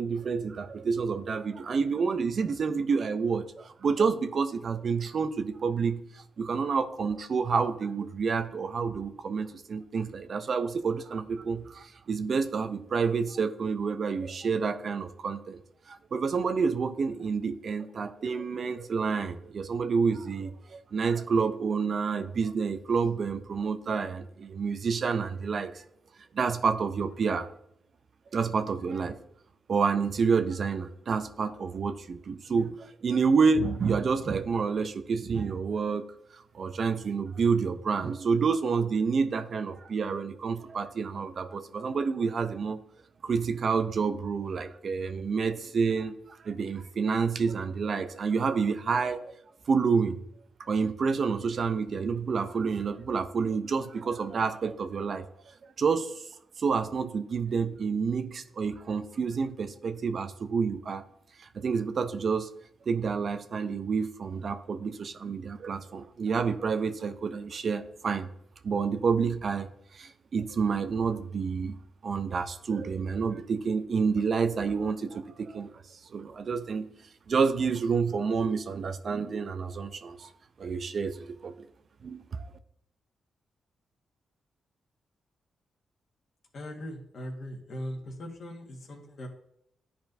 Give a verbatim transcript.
different interpretations of that video, and you'll be wondering, is it the same video I watched? But just because it has been thrown to the public, you cannot now control how they would react or how they would comment to thing- things like that. So I would say for those kind of people, it's best to have a private circle maybe whereby you share that kind of content. But if you're somebody who's working in the entertainment line, you're somebody who is a nightclub owner, a business, a club um, promoter, and a musician and the likes, that's part of your P R. That's part of your life. Or an interior designer, that's part of what you do. So in a way, you are just like more or less showcasing your work or trying to you know build your brand. So those ones they need that kind of P R when it comes to partying and all of that. But for somebody who has a more critical job role like um medicine, maybe in finances and the likes, and you have a high following or impression on social media, you know people are following you, a lot of people are following you just because of that aspect of your life, just so as not to give them a mixed or a confusing perspective as to who you are. I think it's better to just take that lifestyle away from that public social media platform. You have a private circle that you share, fine. But on the public eye, it might not be understood or it might not be taken in the light that you want it to be taken as. So I just think just gives room for more misunderstanding and assumptions when you share it with the public. I agree. I agree. Um, perception is something that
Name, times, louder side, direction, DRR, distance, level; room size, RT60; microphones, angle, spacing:
voice 1, 0.0-15.6 15.9-25.8 26.3-27.5 28.3-29.2 29.7-36.1 36.3-42.8 43.2-49.3 49.7-50.2 50.6-55.3 55.8-56.3 56.6-61.1 61.4-62.5 62.9-68.3 68.6-69.7 69.9-71.8 72.0-76.9 77.3-80.3 80.6-81.7 82.0-82.5, right 5 dB, 60° right, 9 dB, 0.6 m, -29 dB
voice 2, 86.5-89.3, equal, 60° left, 1 dB, 1.6 m, -39 dB
10.5 x 4.3 x 2.7 m, 0.74 s
supercardioid pair, 45°, 0 cm